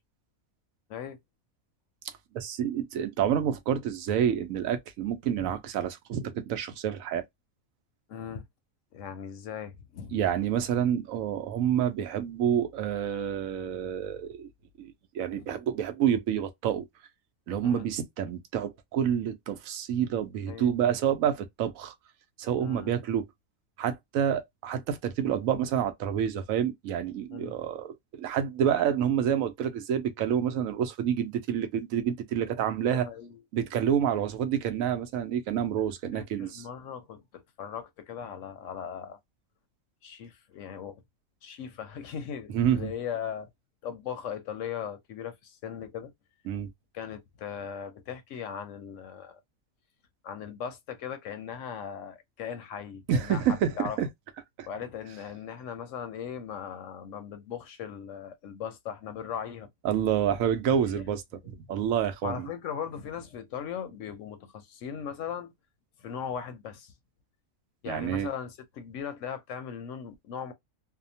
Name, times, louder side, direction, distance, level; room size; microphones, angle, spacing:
voice 1, 2.3-7.2 10.1-14.5 14.8-16.9 17.5-21.9 22.4-23.3 23.8-33.1 33.5-36.7 42.5-42.9 46.5-46.7 53.1-54.1 54.6-54.7 59.8-62.5 67.9-68.3, right 9 dB, 75° right, 1.0 m, -28 dB
voice 2, 8.1-8.5 8.9-10.2 15.4-15.5 17.6-17.9 20.5-21.0 22.6-23.0 27.3-27.5 32.7-33.4 36.1-39.2 40.0-41.0 41.4-43.5 43.8-46.1 46.9-49.4 50.2-54.0 54.6-59.7 60.9-61.0 62.2-65.5 66.0-66.9 67.8-70.5, left 8 dB, 70° left, 0.9 m, -38 dB
2.8 x 2.1 x 2.6 m
omnidirectional pair, 1.5 m